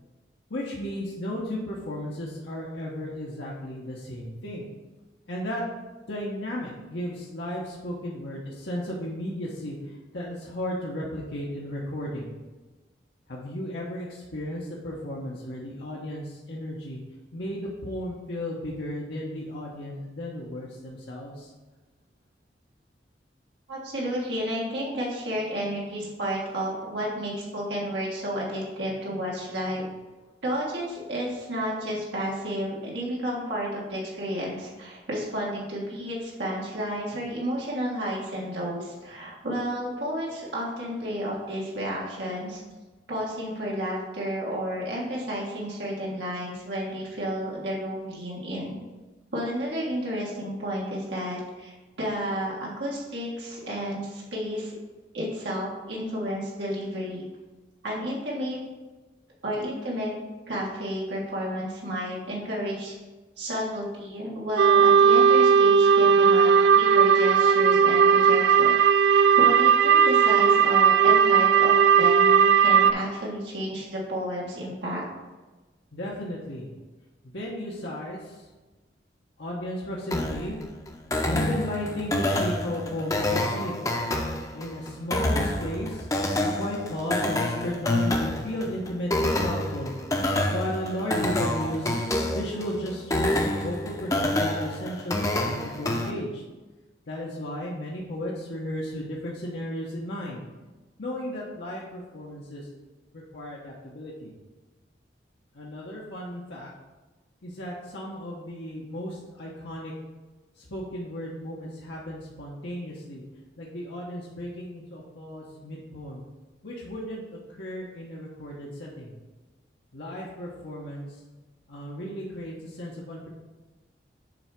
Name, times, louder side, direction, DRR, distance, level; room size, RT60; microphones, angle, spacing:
voice 1, 0.5-4.6 5.3-5.6 6.1-12.3 13.3-17.0 17.3-21.5 75.9-76.7 77.2-78.5 79.4-80.6 81.3-83.8 84.5-86.1 86.4-89.9 90.5-92.0 92.3-96.4 97.1-100.4 101.0-102.7 103.1-104.3 105.5-106.7 107.4-109.9 110.6-113.2 113.6-116.2 116.6-117.2 117.6-119.1 119.9-121.2 121.7-123.3, left 1 dB, 80° left, -5 dB, 1.1 m, -34 dB
voice 2, 23.7-29.9 30.4-42.6 43.1-48.8 49.3-54.8 55.1-57.3 57.8-58.6 59.4-60.1 60.5-62.9 63.4-68.8 69.1-75.0, equal, 85° right, -4 dB, 1.7 m, -31 dB
sound 1, 64.6-72.9, right 6 dB, 70° right, 0.3 m, -17 dB
sound 2, 80.1-96.1, left 1 dB, 20° left, 0.7 m, -27 dB
7.7 x 3.4 x 5.9 m, 1.2 s
head